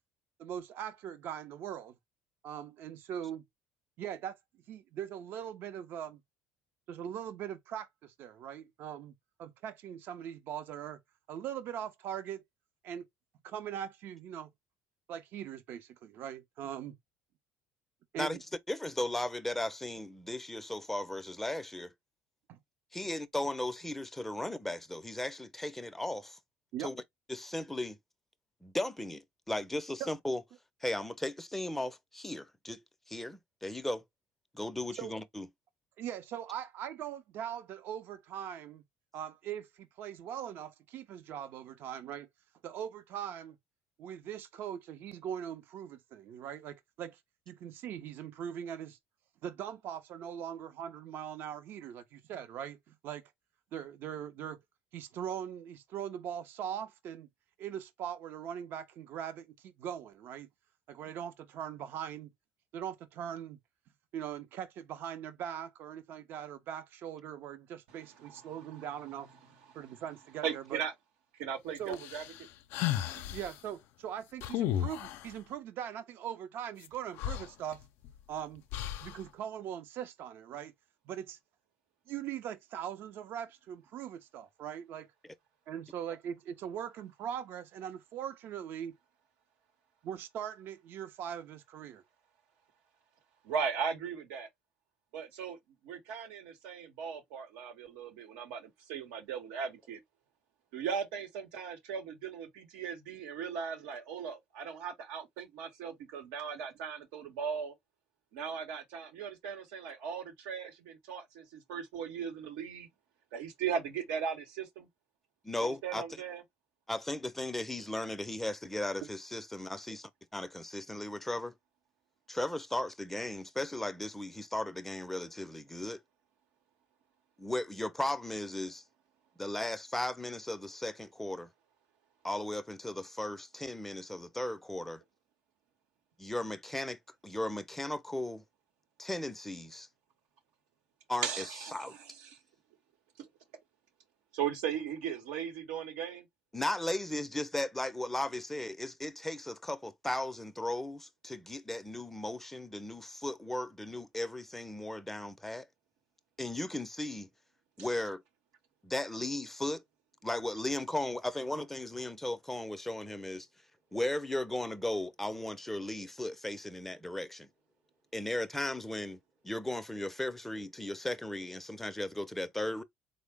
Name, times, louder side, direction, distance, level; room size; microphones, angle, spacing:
voice 1, 0.4-1.9 2.4-3.4 4.0-4.4 4.7-6.2 6.9-9.1 9.4-11.0 11.3-12.4 12.8-13.0 13.4-14.5 15.1-17.0 18.1-18.4 22.5-22.6 26.7-26.9 30.0-30.1 35.0-35.1 36.0-38.8 39.1-42.3 42.6-43.6 44.0-47.2 47.5-49.0 49.4-53.3 53.7-54.6 54.9-57.3 57.6-60.5 60.9-62.3 62.7-63.6 64.1-69.3 69.7-70.8 71.8-72.0 73.1-77.8 78.3-78.6 79.0-80.7 81.1-81.4 82.1-85.1 85.7-89.0 90.0-92.0 119.0-119.1, right 9 dB, 65° right, 0.6 m, -41 dB
voice 2, 18.7-21.9 22.9-26.4 26.8-27.0 27.3-28.0 28.6-30.4 30.8-32.8 33.1-34.0 34.5-35.5 115.4-116.0 116.9-121.5 122.3-126.0 127.4-128.8 129.4-131.5 132.2-135.0 136.2-138.4 139.0-139.9 141.1-141.9 146.5-155.7 156.4-157.3 157.8-158.2 158.8-159.8 160.2-163.5 163.9-167.5 168.1-169.2 169.4-172.8, left 1 dB, 5° left, 0.5 m, -36 dB
voice 3, 70.4-70.9 71.3-72.2 93.4-94.5 95.1-95.6 95.8-100.0 100.7-107.7 108.3-112.9 113.3-114.9 115.6-116.4 141.2-142.4 144.4-146.3, right 7 dB, 90° right, 0.9 m, -38 dB
sound 1, 71.9-73.5 74.4-75.3 76.8-76.9 77.2-78.2 78.7-79.2, left 12 dB, 75° left, 0.3 m, -34 dB
3.7 x 2.0 x 3.3 m
supercardioid pair, 100°, 4 cm